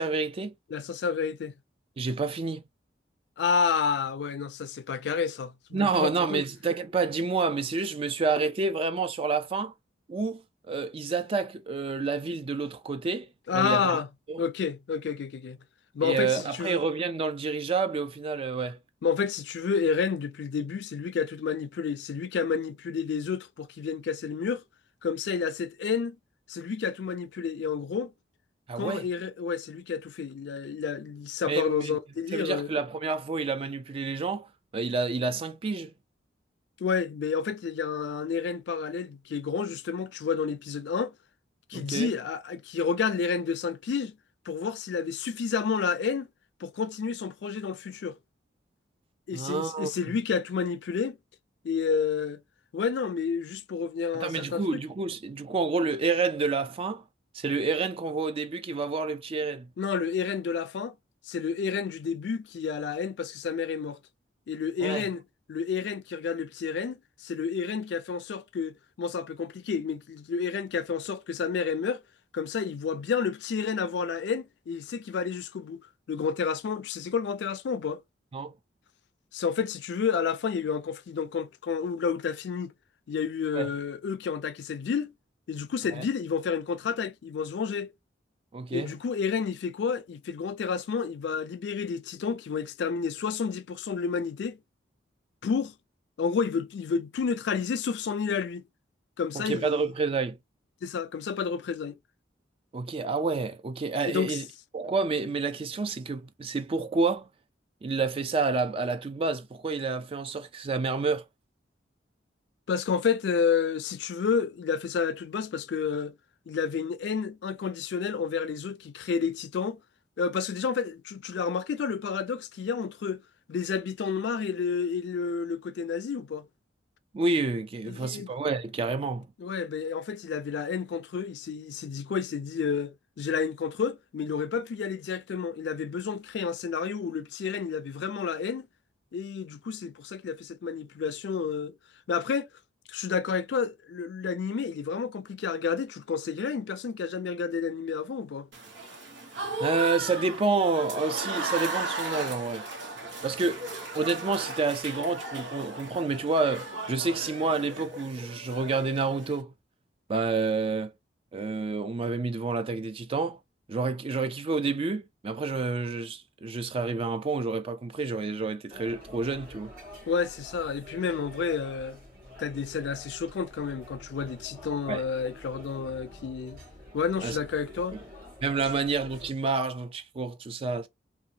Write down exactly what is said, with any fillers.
La vérité? La sincère vérité. J'ai pas fini. Ah, ouais, non, ça, c'est pas carré, ça. C'est beaucoup Non, trop non, mais tôt. t'inquiète pas, dis-moi, mais c'est juste, je me suis arrêté vraiment sur la fin où euh, ils attaquent euh, la ville de l'autre côté, là où il y a pas Ah, ok, ok, ok, ok. ok. Bah, en Et fait, euh, si tu après, ils veux. reviennent dans le dirigeable et au final, euh, ouais. Mais en fait, si tu veux, Eren, depuis le début, c'est lui qui a tout manipulé. C'est lui qui a manipulé les autres pour qu'ils viennent casser le mur. Comme ça, il a cette haine. C'est lui qui a tout manipulé. Et en gros, Ah quand ouais? Eren... Ouais, c'est lui qui a tout fait. Il a, il a... il- Ça part Mais, dans un mais ça veut délire. dire que euh, la première fois, il a manipulé les gens, euh, il a, il a cinq piges. Ouais, mais en fait, il y a un, un Eren parallèle qui est grand, justement, que tu vois dans l'épisode un, qui Ok. dit, à- à- qui regarde l'Eren de cinq piges pour voir s'il avait suffisamment la haine pour continuer son projet dans le futur. Et c'est et Ah. c'est lui qui a tout manipulé. Et euh, ouais, non, mais juste pour revenir à un Attends, mais du certain coup, du truc. coup, c'est- du coup, en gros, le Eren de la fin, c'est le Eren qu'on voit au début qui va voir le petit Eren. Non, le Eren de la fin, c'est le Eren du début qui a la haine parce que sa mère est morte. Et le Ouais. Eren, le Eren qui regarde le petit Eren, c'est le Eren qui a fait en sorte que. Bon, c'est un peu compliqué, mais le Eren qui a fait en sorte que sa mère elle meurt. Comme ça, il voit bien le petit Eren avoir la haine et il sait qu'il va aller jusqu'au bout. Le grand terrassement, tu sais c'est quoi le grand terrassement ou pas? Non? C'est en fait, si tu veux, à la fin, il y a eu un conflit. Donc, quand, quand- là où tu as fini, il y a eu Ouais. euh, eux qui ont attaqué cette ville. Et du coup, cette Ouais. ville, ils vont faire une contre-attaque. Ils vont se venger. Ok. Et du coup, Eren, il fait quoi? Il fait le grand terrassement. Il va libérer les titans qui vont exterminer soixante-dix pour cent de l'humanité pour. En gros, il veut, il veut tout neutraliser sauf son île à lui. Comme Pour ça, qu'il n'y ait pas de il. représailles. C'est ça. Comme ça, pas de représailles. Ok, ah ouais, ok. Ah, Et donc, et, et pourquoi? Mais, mais la question, c'est que c'est pourquoi il a fait ça à la, à la toute base? Pourquoi il a fait en sorte que sa mère meure? parce qu'en fait, euh, si tu veux, il a fait ça à toute base parce que euh, il avait une haine inconditionnelle envers les autres qui créaient les titans. Euh, parce que déjà, en fait, tu, tu l'as remarqué, toi, le paradoxe qu'il y a entre les habitants de Mars et le, et le, le côté nazi ou pas? Oui, euh, ok, enfin, c'est pas. Ouais, carrément. Ouais, ben, en fait, il avait la haine contre eux. Il s'est il s'est dit quoi? Il s'est dit, euh, j'ai la haine contre eux, mais il n'aurait pas pu y aller directement. Il avait besoin de créer un scénario où le petit Eren, il avait vraiment la haine. Et du coup, c'est pour ça qu'il a fait cette manipulation. euh. Mais après, je suis d'accord avec toi, le- l'animé, il est vraiment compliqué à regarder. Tu le conseillerais à une personne qui a jamais regardé l'animé avant ou pas? Euh, ça dépend euh, aussi, ça dépend de son âge en vrai. Parce que honnêtement, si t'es assez grand, tu peux com- comprendre. Mais tu vois, euh, je sais que si moi, à l'époque où je regardais Naruto, bah, euh, euh, on m'avait mis devant l'attaque des Titans, j'aurais j'aurais kiffé au début, mais après, je, je, je serais arrivé à un point où j'aurais pas compris, j'aurais j'aurais été très, trop jeune, tu vois. Ouais, c'est ça. Et puis même, en vrai, euh, t'as des scènes assez choquantes quand même, quand tu vois des titans Ouais. euh, avec leurs dents euh, qui... Ouais, non, je Ouais, suis c'est- d'accord avec toi. Même la manière dont il marche, dont il court, tout ça.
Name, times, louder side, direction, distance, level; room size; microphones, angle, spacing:
voice 1, 0.0-0.5 2.0-2.6 5.7-9.7 10.1-10.4 10.7-13.3 13.5-14.0 14.3-14.4 16.0-18.8 28.7-29.1 31.5-32.0 32.3-34.5 34.7-35.9 41.7-42.1 49.3-49.9 54.1-57.0 57.3-59.7 64.8-65.1 78.3-78.5 83.5-83.7 85.9-86.1 88.5-88.9 99.3-100.4 102.7-104.5 104.7-107.2 107.8-111.2 127.1-129.3 149.6-152.7 153.2-153.6 153.9-159.5 160.1-160.9 161.3-163.4 163.7-169.7 174.9-175.0 177.2-177.4 177.9-178.0 178.4-180.9, right 4 dB, 30° right, 0.3 m, -29 dB
voice 2, 0.7-1.5 3.4-6.4 13.5-14.1 14.4-15.6 15.9-16.8 19.0-24.6 25.0-26.2 26.5-28.1 28.8-32.7 36.8-41.1 41.7-44.1 44.5-46.3 46.6-48.2 49.3-51.2 51.6-52.4 52.7-54.8 59.8-60.9 61.3-64.0 64.5-65.2 65.5-72.0 72.3-75.8 76.1-78.0 79.3-82.7 83.1-85.1 85.5-87.9 88.7-94.6 95.4-95.7 96.2-98.6 99.2-99.9 100.8-101.9 104.1-104.4 112.7-116.1 116.5-119.8 120.2-123.2 123.5-126.5 127.9-128.3 129.4-138.7 139.1-141.7 142.1-142.5 142.9-148.5 170.1-172.0 172.4-176.6 176.9-178.0, left 6 dB, 70° left, 0.3 m, -30 dB
Applause / Crowd, 148.5-159.4, right 2 dB, 80° right, 1.0 m, -36 dB
sound 1, 168.7-179.3, left 1 dB, 55° right, 1.5 m, -48 dB
2.7 x 2.2 x 2.7 m
head